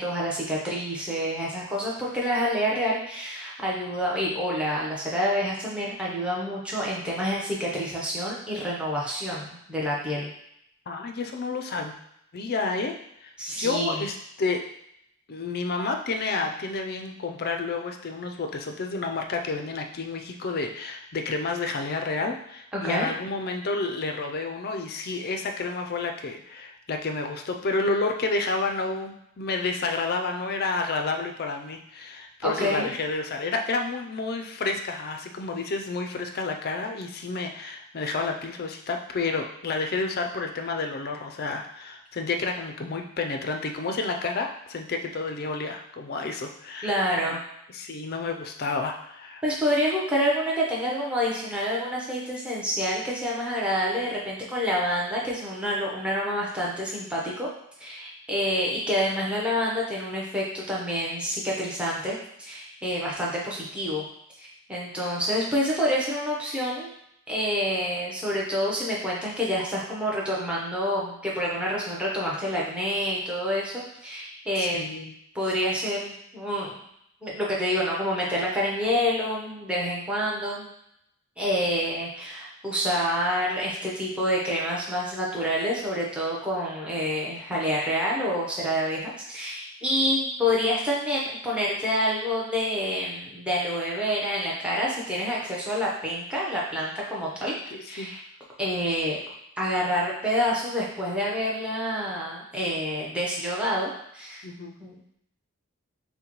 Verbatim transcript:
a las cicatrices, a esas cosas, porque la jalea real ayuda, y, o la, la cera de abejas también ayuda mucho en temas de cicatrización y renovación de la piel. Ay, eso no lo sabía, ¿eh? Yo, Sí, este, mi mamá tiene a tiende bien comprar luego, este, unos botezotes de una marca que venden aquí en México de de cremas de jalea real, y en ok. algún momento le robé uno y sí, esa crema fue la que la que me gustó, pero el olor que dejaba no me desagradaba, no era agradable para mí, por Ok, eso la dejé de usar. Era era muy muy fresca, así como dices, muy fresca la cara y sí me me dejaba la piel suavecita, pero la dejé de usar por el tema del olor, o sea, sentía que era como que muy penetrante y como es en la cara, sentía que todo el día olía como a eso. claro. Sí, no me gustaba. Pues podrías buscar alguna que tenga como adicional algún aceite esencial que sea más agradable, de repente con lavanda, que es un, alo- un aroma bastante simpático, eh, y que además la lavanda tiene un efecto también cicatrizante, eh, bastante positivo. Entonces, pues esa podría ser una opción, eh, sobre todo si me cuentas que ya estás como retomando, que por alguna razón retomaste el acné y todo eso, eh, Sí, podría ser mm, lo que te digo, ¿no? Como meter la cara en hielo de vez en cuando, eh, usar este tipo de cremas más naturales, sobre todo con eh, jalea real o cera de abejas. Y podrías también ponerte algo de, de aloe vera en la cara si tienes acceso a la penca, la planta como tal. okey, sí. eh, Agarrar pedazos después de haberla eh, desyodado, Ujú.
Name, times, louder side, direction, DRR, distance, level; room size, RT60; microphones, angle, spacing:
voice 1, 0.0-10.3 13.4-14.1 22.7-23.1 32.4-32.9 46.8-47.4 49.4-57.5 57.8-64.0 64.4-66.9 67.3-74.9 75.3-76.7 77.2-80.7 81.4-97.5 97.9-98.2 98.6-99.2 99.6-104.4 104.8-105.0, equal, 5° right, -5 dB, 0.8 m, -28 dB
voice 2, 10.9-11.9 12.3-14.6 15.3-47.0 47.7-49.4 74.6-75.1 97.7-98.1 104.4-104.7, left 3 dB, 45° left, 4 dB, 0.4 m, -30 dB
6.5 x 2.2 x 3.0 m, 0.76 s
head